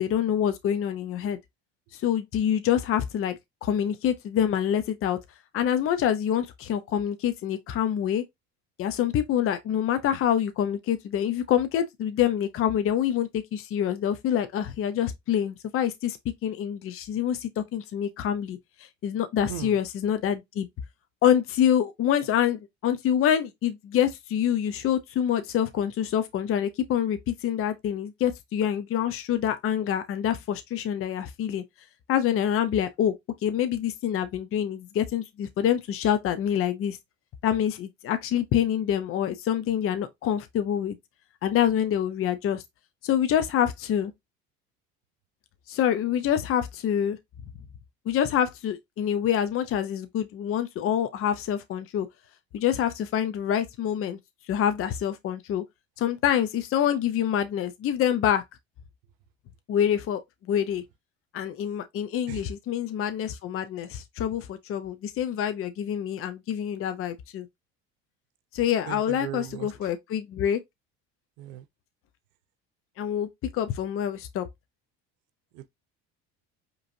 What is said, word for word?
They don't know what's going on in your head. So do you just have to like communicate to them and let it out. And as much as you want to co- communicate in a calm way, there are some people like no matter how you communicate with them, if you communicate with them in a calm way, they won't even take you serious. They'll feel like, oh, you're just playing. So far, he's still speaking English. He's even still talking to me calmly. It's not that Hmm. serious. It's not that deep. Until once and until when it gets to you, you show too much self control, self control, and they keep on repeating that thing. It gets to you, and you don't show that anger and that frustration that you're feeling. That's when they'll be like, oh, okay, maybe this thing I've been doing is getting to this. For them to shout at me like this, that means it's actually paining them or it's something they're not comfortable with. And that's when they will readjust. So we just have to, sorry, we just have to, we just have to, in a way, as much as it's good, we want to all have self control. We just have to find the right moment to have that self control. Sometimes, if someone give you madness, give them back were for were. And in ma- in English, it means madness for madness, trouble for trouble. The same vibe you're giving me, I'm giving you that vibe too. So yeah, I Thank would you like very us to go for much. a quick break Yeah. and we'll pick up from where we stopped.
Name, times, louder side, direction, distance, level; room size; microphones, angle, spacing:
voice 1, 0.0-1.4 1.9-3.4 3.6-5.2 5.5-8.2 8.8-16.2 16.4-20.7 21.2-31.6 32.1-33.1 33.4-37.0 37.4-41.0 41.4-42.6 43.0-44.1 45.7-47.2 48.1-52.1 52.5-54.2 54.5-55.6 56.0-58.4 59.7-60.2 60.5-60.8 61.3-67.5 68.5-70.6 73.0-73.3 73.5-74.5, left 9 dB, 45° left, 0.7 m, -26 dB
voice 2, 68.9-69.7 71.4-71.7 75.5-75.7, right 12 dB, 75° right, 0.7 m, -37 dB
5.0 x 3.1 x 2.6 m
supercardioid pair, 90°, 31 cm